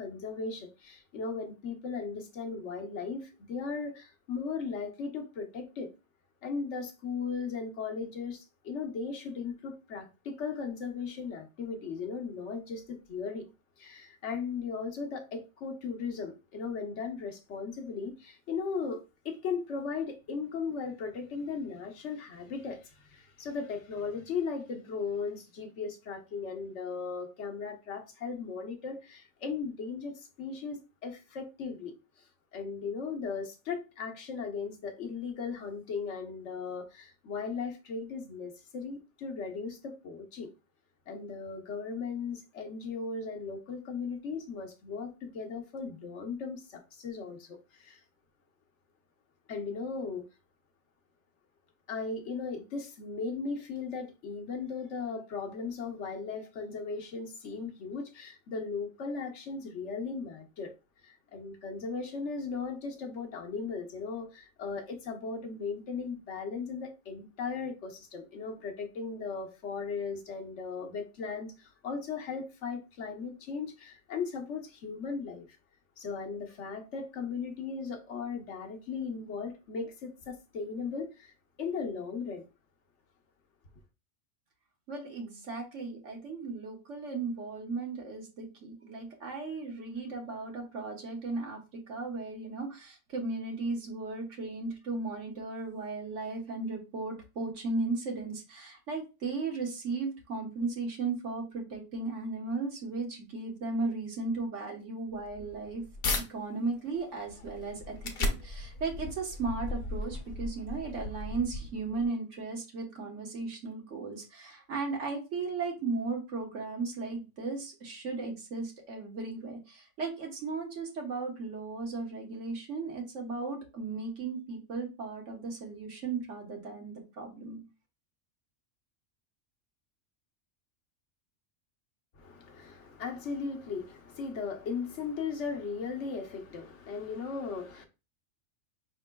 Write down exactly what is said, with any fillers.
conservation. You know, when people understand wildlife, they are more likely to protect it. And the schools and colleges, you know, they should include practical conservation activities, you know, not just the theory. And you also the ecotourism, you know, when done responsibly, you know, it can provide income while protecting the natural habitats. So the technology like the drones, gps tracking, and uh, camera traps help monitor endangered species effectively. And you know, the strict action against the illegal hunting and uh, wildlife trade is necessary to reduce the poaching. And the governments, N G Os, and local communities must work together for long term success also. And you know, I, you know, this made me feel that even though the problems of wildlife conservation seem huge, the local actions really matter. And conservation is not just about animals, you know, uh, it's about maintaining balance in the entire ecosystem. You know, protecting the forest and uh, wetlands also help fight climate change and supports human life. So, and the fact that communities are directly involved makes it sustainable in the long run. Well, exactly. I think local involvement is the key. Like, I read about a project in Africa where, you know, communities were trained to monitor wildlife and report poaching incidents. Like, they received compensation for protecting animals, which gave them a reason to value wildlife economically as well as ethically. Like, it's a smart approach because, you know, it aligns human interest with conversational goals. And I feel like more programs like this should exist everywhere. Like, it's not just about laws or regulation, it's about making people part of the solution rather than the problem. Absolutely. See, the incentives are really effective, and you know,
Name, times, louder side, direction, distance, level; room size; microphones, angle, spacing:
voice 1, 0.0-5.9 6.4-13.5 13.8-40.5 41.1-48.0 49.5-50.3 51.9-60.7 61.0-75.5 76.0-81.3 81.6-82.5 132.1-137.9, left 5 dB, 75° left, 1.1 m, -37 dB
voice 2, 84.9-105.8 106.3-127.6, right 3 dB, 75° right, 1.5 m, -36 dB
sound 1, 105.1-106.3 106.8-112.1, left 2 dB, 55° left, 0.9 m, -36 dB
5.2 x 3.6 x 2.2 m
omnidirectional pair, 1.3 m